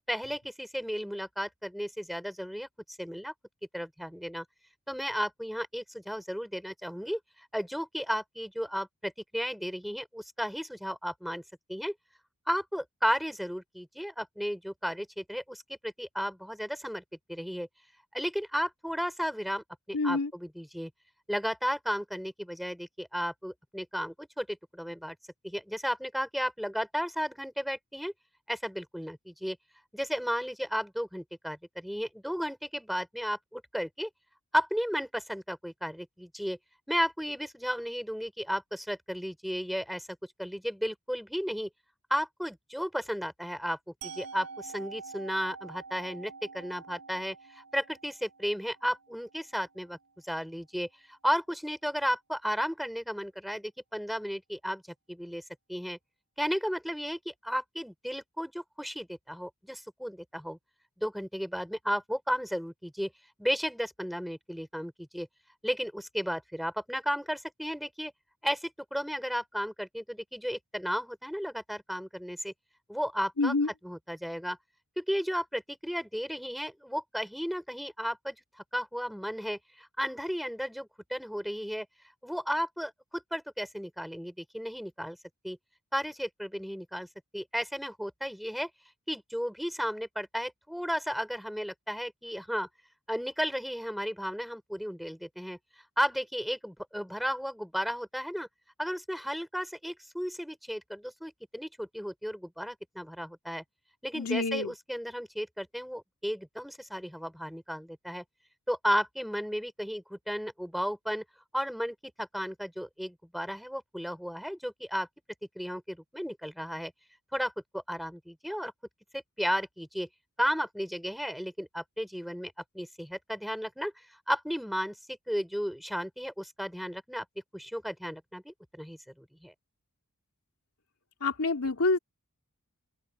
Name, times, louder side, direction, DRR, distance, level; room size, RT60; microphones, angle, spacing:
voice 1, 0.1-2.7 3.0-3.3 3.7-4.4 4.9-7.2 7.5-11.4 11.7-11.9 12.5-17.0 17.3-17.7 18.1-20.9 21.3-25.1 25.4-28.1 28.5-29.6 29.9-34.1 34.5-36.6 36.9-40.1 40.4-41.7 42.1-50.0 50.3-50.9 51.2-54.8 55.1-55.4 55.7-56.0 56.4-60.6 61.0-63.1 63.4-65.3 65.6-68.1 68.4-72.5 72.9-73.5 73.8-74.6 75.0-78.4 78.7-81.9 82.2-85.2 85.4-85.6 85.9-87.1 87.3-88.7 89.1-92.7 93.1-95.6 96.0-98.5 98.8-103.6 104.0-108.2 108.7-111.2 111.5-115.1 115.5-116.9 117.3-118.7 119.1-120.1 120.4-123.9 124.3-127.2 127.5-129.5, equal, ahead, 5.0 m, -34 dB
voice 2, 19.9-20.3 73.4-73.7 104.1-104.7 131.2-132.0, left 3 dB, 80° left, 2.4 m, -27 dB
Musical instrument, 44.0-49.9, right 4 dB, 90° right, 5.8 m, -47 dB
open air
head